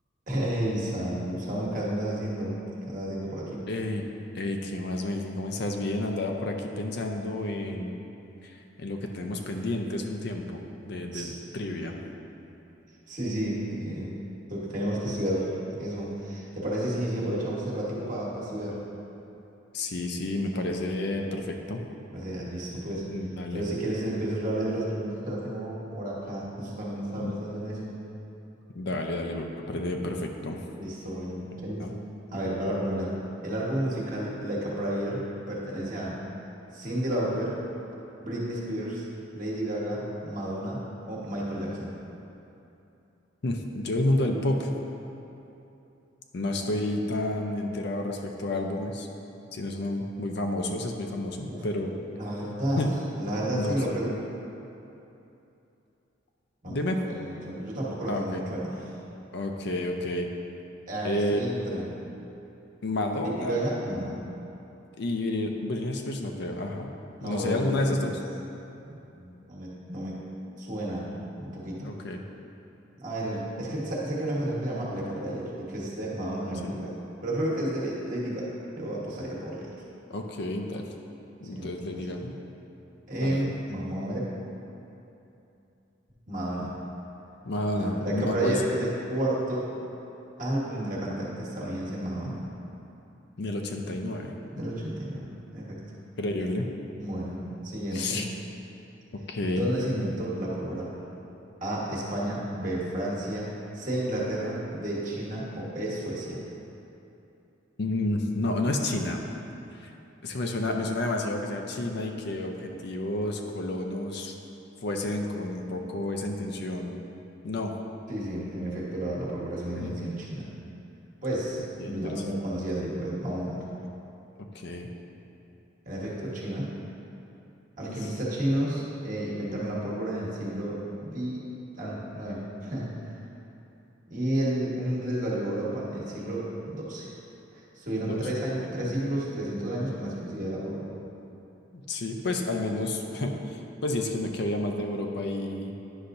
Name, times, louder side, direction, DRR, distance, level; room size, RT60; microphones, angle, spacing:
voice 1, 0.3-2.6 2.9-3.6 11.1-11.3 13.1-14.2 14.5-18.8 22.1-23.0 23.5-27.9 30.8-31.9 32.3-33.1 33.4-36.1 36.7-37.5 38.2-39.0 39.3-40.8 41.1-42.0 51.5-51.6 52.1-52.8 53.1-54.1 56.6-56.8 57.1-58.8 60.9-61.9 63.4-64.2 67.2-68.1 68.8-70.2 70.6-71.9 73.0-76.9 77.2-79.7 81.5-82.0 83.1-84.3 86.3-86.9 87.8-89.7 90.4-92.5 94.5-95.8 97.0-98.2 99.6-101.0 101.6-103.5 103.7-106.4 118.1-120.5 121.2-123.6 125.8-126.7 127.8-131.4 131.8-133.2 134.1-137.1 137.7-140.9, right 1 dB, 45° right, -5 dB, 1.3 m, -31 dB
voice 2, 3.7-4.1 4.3-7.9 8.4-12.0 19.7-21.8 23.1-23.6 27.2-27.3 28.7-30.6 31.8-31.9 43.4-44.7 46.3-49.1 49.5-51.9 52.8-52.9 53.5-54.0 56.7-57.0 58.1-58.4 59.3-60.3 61.0-61.5 62.8-63.6 65.0-66.9 67.2-68.1 71.8-72.2 76.6-76.7 80.1-80.9 81.4-82.3 83.2-83.6 87.5-88.6 93.4-94.3 96.2-96.7 97.9-98.3 99.3-99.7 107.8-109.2 109.7-109.9 110.2-114.3 114.8-116.9 117.4-117.7 119.8-120.0 121.8-122.2 124.5-124.9 127.9-128.1 138.0-138.3 138.8-138.9 141.7-145.7, left 1 dB, 60° left, 3 dB, 0.5 m, -30 dB
9.9 x 5.6 x 2.6 m, 2.9 s
head